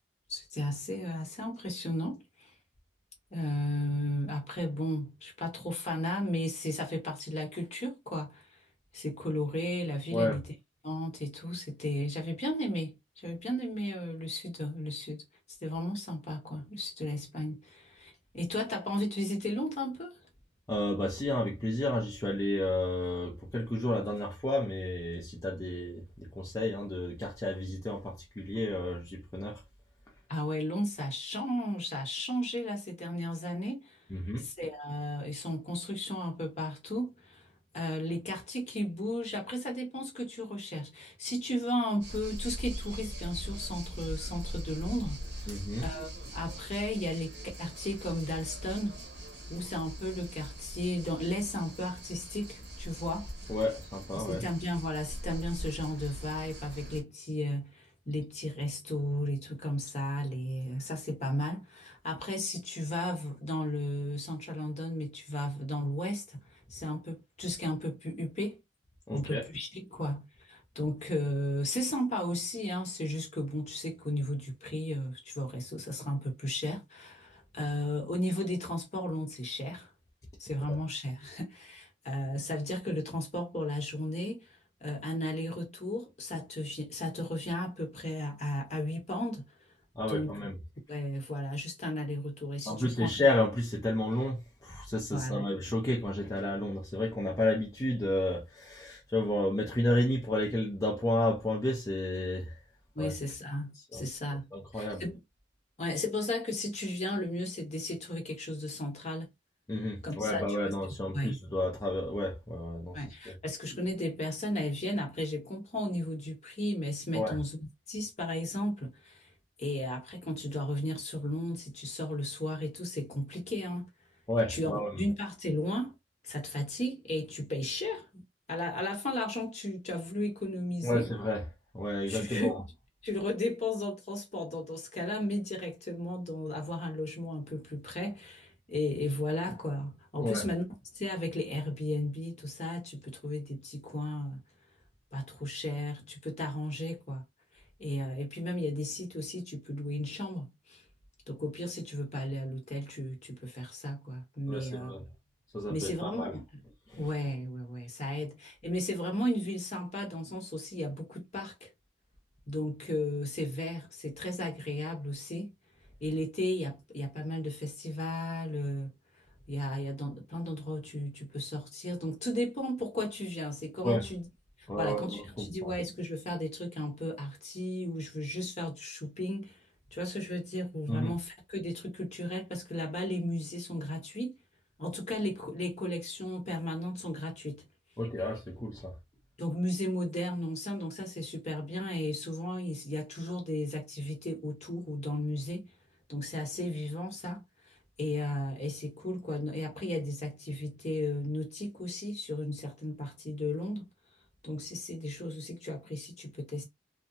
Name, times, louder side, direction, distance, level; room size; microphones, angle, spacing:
voice 1, 0.3-2.5 3.3-8.5 8.9-10.5 10.8-12.9 13.2-15.2 15.6-20.2 30.3-34.0 34.4-37.4 37.7-47.3 47.6-49.0 49.5-53.3 54.1-68.6 69.1-79.9 80.4-84.5 84.8-89.5 90.1-90.4 90.9-93.1 95.1-95.5 102.9-105.2 105.8-109.3 110.0-110.7 111.1-111.4 112.9-117.6 117.9-119.3 119.6-123.9 124.5-126.0 126.2-128.2 128.5-131.1 132.1-132.6 133.0-140.6 140.9-144.4 145.1-147.2 147.8-150.8 151.3-155.0 155.7-156.6 157.0-161.7 162.5-165.5 166.0-168.9 169.5-174.3 174.6-179.6 179.9-184.4 184.8-187.6 189.4-195.7 196.1-197.4 198.0-203.9 204.4-206.6, left 1 dB, 40° left, 1.0 m, -35 dB
voice 2, 10.1-10.4 20.7-29.6 34.1-34.5 45.5-45.9 53.5-54.5 69.1-69.5 80.7-80.8 90.0-90.6 92.7-102.6 103.0-103.1 103.9-104.0 104.5-105.0 109.7-113.3 117.1-117.4 124.3-125.0 130.8-131.4 131.7-132.6 140.2-140.4 154.5-155.0 155.5-156.3 156.9-157.0 173.8-174.1 174.7-175.7 180.9-181.1 188.0-189.0, left 1 dB, 20° left, 0.5 m, -31 dB
sound 1, 42.0-57.0, equal, 75° right, 1.0 m, -41 dB
2.7 x 2.2 x 2.5 m
head